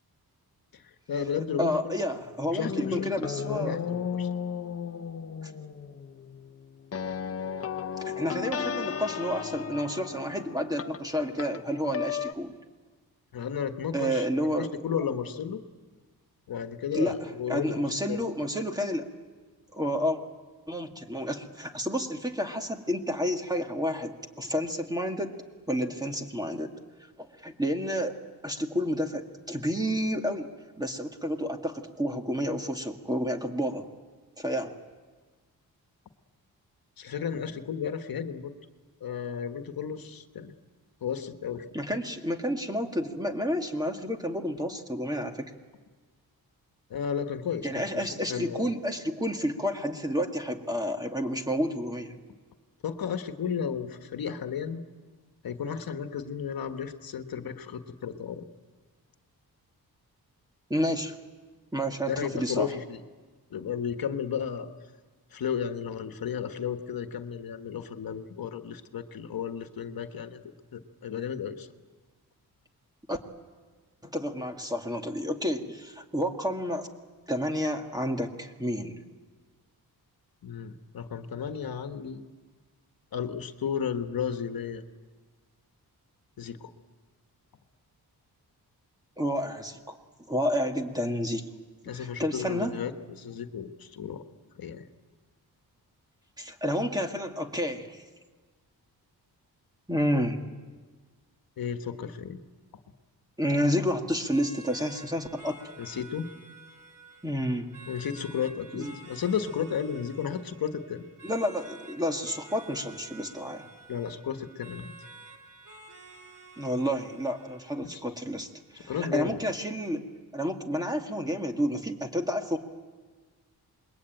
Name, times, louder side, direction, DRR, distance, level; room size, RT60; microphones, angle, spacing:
voice 1, 0.7-2.0 2.5-3.1 3.5-4.3 13.3-15.6 16.5-18.2 37.0-38.5 39.0-40.5 41.0-41.7 46.9-48.7 52.8-54.8 55.4-58.4 62.0-63.0 63.5-64.7 65.3-70.4 70.7-71.7 80.4-82.2 83.1-84.8 86.4-86.7 91.8-94.2 94.6-94.9 101.6-102.4 105.8-106.3 107.9-111.0 113.9-114.9 117.8-118.0 118.9-119.4, left 7 dB, 65° left, 7 dB, 1.4 m, -33 dB
voice 2, 1.6-3.8 5.4-5.5 8.0-12.5 13.9-15.1 16.9-17.1 17.5-19.1 19.7-20.2 20.7-25.4 25.7-26.7 27.4-28.1 28.4-30.5 30.8-33.9 34.4-34.7 41.7-45.5 47.6-52.2 60.7-61.1 61.7-62.7 73.1-73.2 74.0-76.9 77.3-79.0 89.2-90.0 90.3-91.5 92.0-92.7 96.4-98.0 99.9-100.4 103.4-105.6 107.2-107.7 108.7-108.9 111.2-113.7 116.6-120.1 120.3-122.6, equal, 10° right, 4 dB, 2.0 m, -30 dB
sound 1, 2.6-12.3, left 7 dB, 40° left, 0.9 m, -35 dB
sound 2, 104.3-119.3, right 2 dB, 55° right, 3.1 m, -51 dB
27.0 x 21.5 x 9.1 m, 1.4 s
wide cardioid pair, 120°, 38 cm